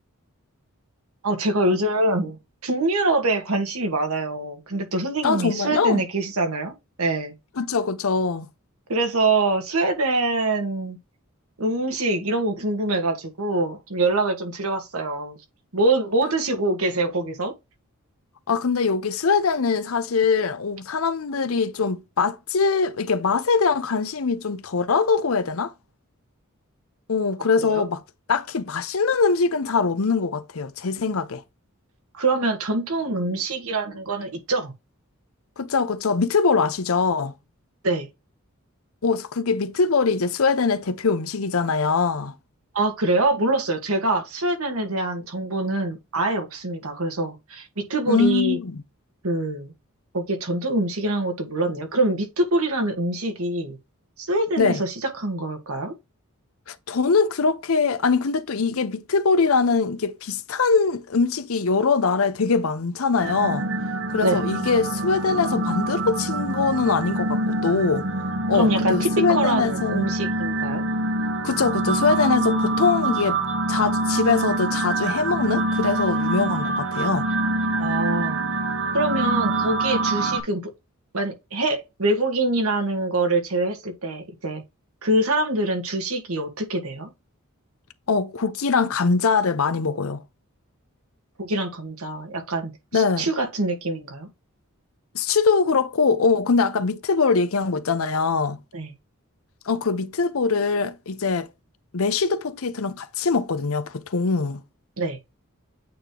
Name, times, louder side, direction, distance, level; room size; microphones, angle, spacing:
voice 1, 1.2-2.4 2.6-7.3 8.9-11.0 11.6-15.4 15.7-17.5 27.6-27.9 32.1-34.7 37.8-38.1 42.7-48.6 49.2-49.7 50.1-53.8 54.2-55.9 64.2-64.4 68.5-70.8 77.7-78.4 78.9-80.7 81.1-84.6 85.0-87.1 91.4-94.3 98.7-98.9 105.0-105.2, right 2 dB, 85° right, 1.6 m, -24 dB
voice 2, 5.2-6.0 7.6-8.5 18.5-25.7 27.1-28.0 28.3-31.4 35.6-37.3 39.0-42.3 48.1-48.8 54.6-54.8 56.7-63.6 64.1-68.1 68.5-70.1 71.4-73.4 73.7-77.3 88.1-90.2 92.9-93.3 95.1-98.6 99.7-101.5 101.9-104.6, left 4 dB, 75° left, 0.7 m, -22 dB
sound 1, 63.2-80.4, right 2 dB, 65° right, 1.4 m, -25 dB
8.6 x 3.0 x 3.7 m
head